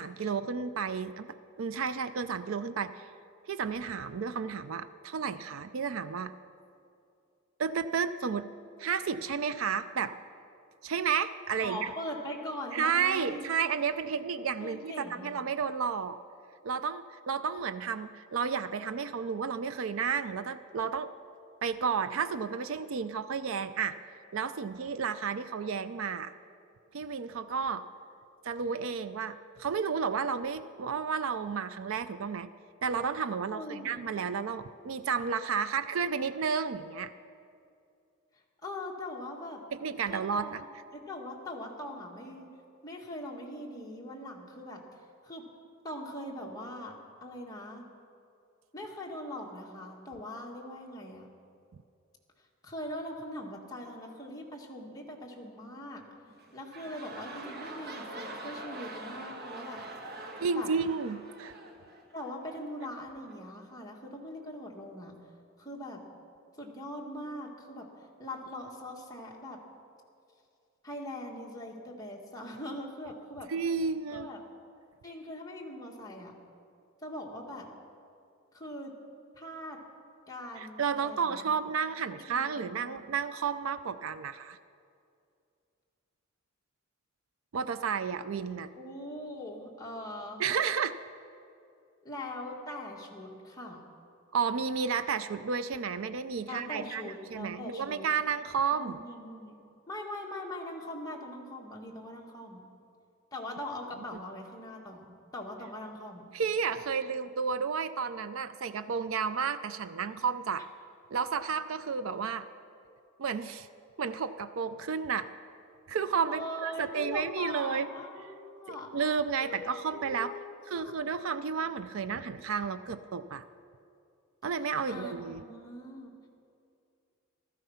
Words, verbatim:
สามกิโลขึ้นไปอืมใช่ๆเกินสามกิโลขึ้นไปพี่จะไม่ถามด้วยคำถามว่าเท่าไหร่คะพี่จะถามว่าตึ๊ดตึ๊ดตึ๊ดสมมติห้าสิบใช่ไหมคะแบบใช่ไหมอะไรอย่างเงี้ยเปิดไปก่อนใช่ใช่อันนี้เป็นเทคนิคอย่างหนึ่งที่จะทำให้เราไม่โดนหลอกเราต้องเราต้องเหมือนทำเราอย่าไปทำให้เขารู้ว่าเราไม่เคยนั่งแล้วเราต้องไปก่อนถ้าสมมติมันไม่ใช่จริงเขาค่อยแย้งอ่ะแล้วสิ่งที่ราคาที่เขาแย้งมาพี่วินเขาก็จะรู้เองว่าเขาไม่รู้หรอกว่าเราไม่ว่าว่าเรามาครั้งแรกถูกต้องไหมแต่เราต้องทำเหมือนว่าเราเคยนั่งมาแล้วแล้วเรามีจำราคาคาดเคลื่อนไปนิดนึงอย่างเงี้ยเออแต่ว่าแบบเทคนิคการเดารอดอะแต่ว่าแต่ว่าตองอ่ะไม่ไม่เคยลองวิธีนี้วันหลังคือแบบคือตองเคยแบบว่าอะไรนะไม่เคยโดนหลอกนะคะแต่ว่าเรียกว่ายังไงอะเคยได้รับคำถามวัดใจตอนนั้นคือรีบประชุมรีบไปประชุมมากแล้วคือเลยบอกว่าจริงๆไม่มีอะไรเพื่อชีวิตมากแล้วแบบจริงๆแต่ว่าไปทำธุระอะไรอย่างเงี้ยค่ะแล้วคือต้องไม่ได้กระโดดลงอ่ะคือแบบสุดยอดมากคือแบบลัดเลาะซอสแซะแบบ Thailand is like the best อะคือแบบคือแบบจริงคือแบบจริงคือถ้าไม่มีเป็นมอเตอร์ไซค์อ่ะจะบอกว่าแบบคือพลาดการเราต้องตองชอบนั่งหันข้างหรือนั่งนั่งคล่อมมากกว่ากันนะคะมอเตอร์ไซค์อะวินอะอู้เออแล้วแต่ชุดค่ะอ๋อมีมีแล้วแต่ชุดด้วยใช่ไหมไม่ได้มีท่าใดท่าหนึ่งใช่ไหมหนูก็ไม่กล้านั่งคล่อมไม่ไม่ไม่ไม่นั่งคล่อมได้ต้องนั่งคล่อมบางทีต้องก็นั่งคล่อมแต่ว่าต้องเอากระเป๋าวางไว้ข้างหน้าต่อแต่ว่าต้องก็นั่งคล่อมพี่อะเคยลืมตัวด้วยตอนนั้นอะใส่กระโปรงยาวมากแต่ฉันนั่งคล่อมจัดแล้วสภาพก็คือแบบว่าเหมือนเหมือนถกกระโปรงขึ้นอะคือความเป็นสตรีไม่มีเลยลืมไงแต่ก็คล่อมไปแล้วคือคือด้วยความที่ว่าเหมือนเคยนั่งหันข้างแล้วเกือบตกอ่ะก็เลยไม่เอาอีกเลย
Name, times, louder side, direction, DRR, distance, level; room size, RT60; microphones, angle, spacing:
voice 1, 0.0-3.1 3.5-6.3 7.6-8.5 8.8-10.1 10.8-11.9 12.7-16.2 16.6-21.1 21.6-24.0 24.3-26.3 26.9-27.8 28.4-32.5 32.8-37.1 39.8-40.6 60.4-61.5 73.5-74.3 80.6-84.6 87.5-88.7 90.4-91.0 94.3-99.0 106.3-110.7 111.1-112.5 113.2-113.7 114.0-115.3 115.9-117.9 118.7-120.3 120.7-123.4 124.4-125.4, right 6 dB, 70° right, 12 dB, 0.5 m, -32 dB
voice 2, 11.6-13.5 14.6-15.3 33.5-33.9 38.6-39.6 40.1-40.5 40.9-42.5 42.8-44.8 45.2-45.4 45.8-47.8 48.7-51.3 52.6-56.1 56.5-59.8 60.5-60.7 62.1-65.1 65.6-66.0 66.6-67.9 68.2-69.6 70.8-73.5 74.1-74.4 75.0-76.4 77.0-77.7 78.5-78.9 79.3-79.8 80.3-81.5 82.3-83.0 88.7-90.4 92.0-93.8 96.5-98.1 98.8-99.6 99.9-102.6 103.3-106.3 116.3-119.1 119.4-121.0 124.8-126.1, left 1 dB, 20° left, -1 dB, 1.8 m, -41 dB
sound 1, 56.3-62.6 63.3-63.4, right 2 dB, 50° right, 1.5 m, -44 dB
15.0 x 13.0 x 5.7 m, 2.5 s
head